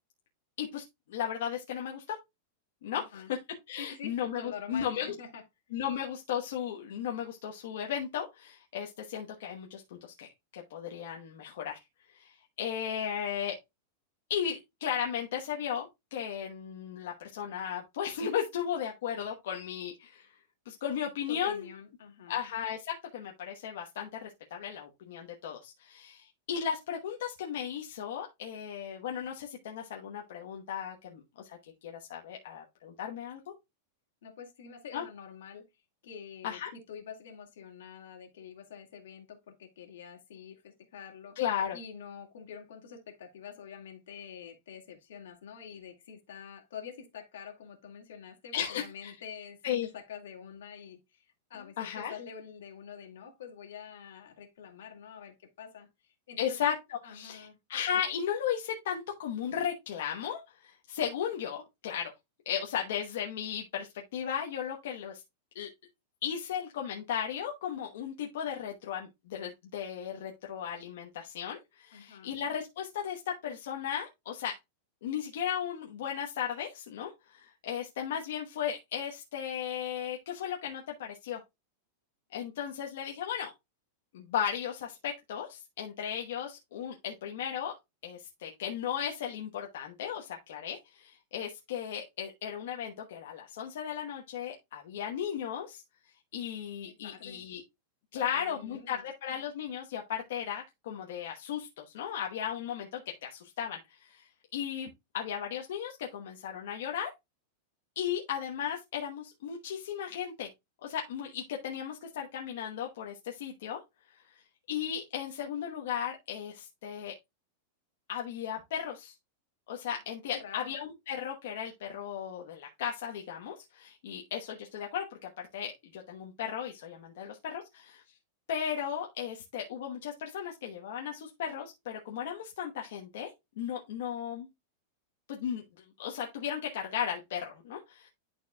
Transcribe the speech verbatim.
Y, pues, la verdad es que no me gustó, ¿no? Ajá. Sí, sí, sí, No me lo gus no normal. me gus no me gustó su no me gustó su evento, este, siento que hay muchos puntos que que podrían mejorar. Eh, y claramente se vio que, mm, la persona, pues, no estuvo de acuerdo con mi, pues, con mi Tu opinión. opinión, ajá. Ajá, exacto, que me parece bastante respetable la opinión de todos. Y las preguntas que me hizo, eh, bueno, no sé si tengas alguna pregunta que, mm, o sea, que quieras saber, ah, ¿preguntarme algo? No, pues, sí me hace lo ¿No? normal que Ajá. si tú ibas emocionada de que ibas a ese evento porque querías ir, festejarlo, Claro. y no cumplieron con tus expectativas, obviamente te decepcionas, ¿no? Y de si está todavía si está caro, como tú mencionaste, pues, obviamente sí te Sí. sacas de onda y a veces te Ajá. sale el de uno de: "No, pues, voy a reclamar, ¿no? A ver qué pasa". Entonces Exacto. ajá. Ajá, y no lo hice tanto como un reclamo, según yo, claro, eh, o sea, desde mi perspectiva, yo lo que los l hice el comentario como un tipo de retroam de re de retroalimentación, y Ajá. la respuesta de esta persona, o sea, ni siquiera un buenas tardes, ¿no? Este, más bien fue, este: "¿Qué fue lo que no te pareció?". Entonces, le dije: "Bueno, varios aspectos, entre ellos, un el primero, este, que no es el importante", o sea, aclaré, es que e era un evento que era a las once de la noche, había niños, y Muy y tarde y para los claro, muy tarde niños. para los niños, y aparte era como de a sustos, ¿no? Había un momento que te asustaban. Y había varios niños que comenzaron a llorar, y además éramos muchísima gente, o sea, muy y que teníamos que estar caminando por este sitio. Y, en segundo lugar, este, había perros, o sea, Qué entie había raro. un perro que era el perro de la casa, digamos, y eso yo estoy de acuerdo, porque aparte yo tengo un perro y soy amante de los perros, pero, este, hubo muchas personas que llevaban a sus perros, pero como éramos tanta gente, no no, pues, mm, o sea, tuvieron que cargar al perro, ¿no?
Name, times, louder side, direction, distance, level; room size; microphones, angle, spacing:
voice 1, 0.6-2.2 2.8-3.4 3.7-5.1 5.7-11.8 12.1-13.6 14.3-20.3 20.6-21.7 22.3-33.5 34.9-35.0 36.4-36.7 41.4-41.8 48.5-49.1 49.6-49.9 51.8-52.1 56.4-62.1 62.5-65.2 65.5-65.7 66.2-74.5 75.0-81.4 82.3-83.5 84.1-87.7 88.0-95.8 96.3-97.6 98.1-104.9 105.1-107.1 108.0-110.5 110.8-113.8 114.1-114.4 114.7-117.1 118.1-119.1 119.7-128.0 128.5-133.3 133.6-134.5 135.3-138.1, left 9 dB, 60° left, 1.0 m, -36 dB
voice 2, 3.0-3.3 3.8-4.9 5.2-5.4 21.3-22.4 34.2-35.6 36.0-41.4 41.7-51.2 51.5-55.9 56.3-56.6 57.0-57.5 71.9-72.3 97.0-97.4 98.1-99.0 120.3-120.7, left 7 dB, 80° left, 2.1 m, -46 dB
11.0 x 4.4 x 2.2 m
supercardioid pair, 180°, 0 cm